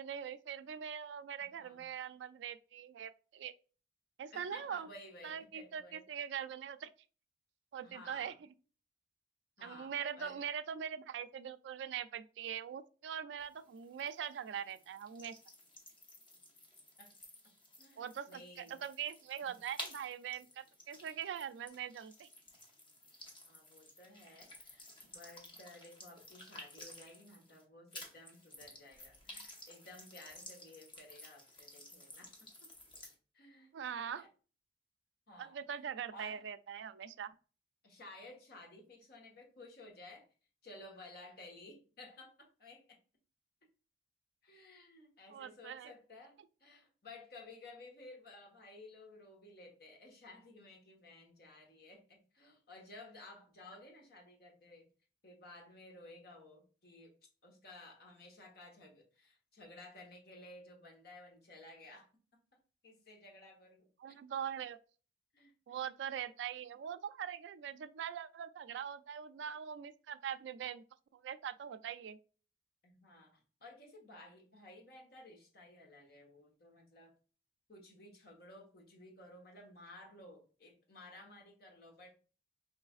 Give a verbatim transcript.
नहीं हुई, फिर भी मैं मेरे घर में हाँ अनबन रहती है। ऐसा नहीं वही होता कि वही तो वही। किसी के घर में नहीं होता, होती तो है। हाँ हाँ मेरे तो वही। मेरे तो मेरे भाई से बिल्कुल भी नहीं पटती है, उसके और मेरा तो हमेशा झगड़ा रहता है, हमेशा। वो तो सबका नहीं। सबके इसमें ही होता है, भाई बहन का तो किसी के घर में नहीं जमते। हाँ वो तो है, बट देखो आपकी शादी हो जाएगी ना तब वो एकदम सुधर जाएगा, एकदम प्यार से बिहेव करेगा आपसे, देख लेना। हाँ, अभी हाँ। तो झगड़ता ही और रहता है हमेशा। शायद शादी फिक्स होने पे खुश हो जाए, चलो भला टली। वो ऐसे तो सोच है। सकता है। बट कभी कभी फिर ब- भाई लोग रो भी लेते हैं शादी में कि बहन जा रही है। और जब आप जाओगे ना शादी करते हुए, फिर बाद में रोएगा वो कि उसका हमेशा का झग झगड़ा करने के लिए जो बंदा है वो चला गया। किससे झगड़ा करूं। वो तो है, वो तो रहता ही है, वो तो हर एक घर में जितना ज्यादा झगड़ा होता है उतना वो मिस करता है अपनी बहन को, वैसा तो होता ही है। हाँ और कैसे भाई भाई बहन का रिश्ता ही अलग है, वो तो मतलब कुछ भी झगड़ो कुछ भी करो, मतलब मार लो, एक मारा मारी कर लो, बट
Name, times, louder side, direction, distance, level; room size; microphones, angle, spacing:
voice 1, 0.0-3.5 4.2-4.9 5.2-6.9 7.7-8.3 9.6-15.4 18.0-22.3 33.7-34.3 35.4-37.4 45.3-45.9 64.0-64.8 65.7-70.8 71.1-72.2, right 8 dB, 85° right, 0.3 m, -42 dB
voice 2, 1.4-1.8 4.3-6.0 7.8-8.3 9.6-10.4 17.0-17.1 17.8-18.8 19.4-19.6 23.4-32.7 33.3-33.7 34.1-34.3 35.3-35.8 36.1-36.5 37.8-40.3 40.6-43.0 44.4-54.9 55.2-57.1 57.4-62.1 62.5-64.2 65.3-65.9 72.8-77.1 77.7-82.2, left 2 dB, 60° left, 1.2 m, -55 dB
sound 1, 13.4-27.6 27.9-33.1, left 1 dB, 30° left, 0.8 m, -54 dB
4.8 x 3.2 x 2.4 m
head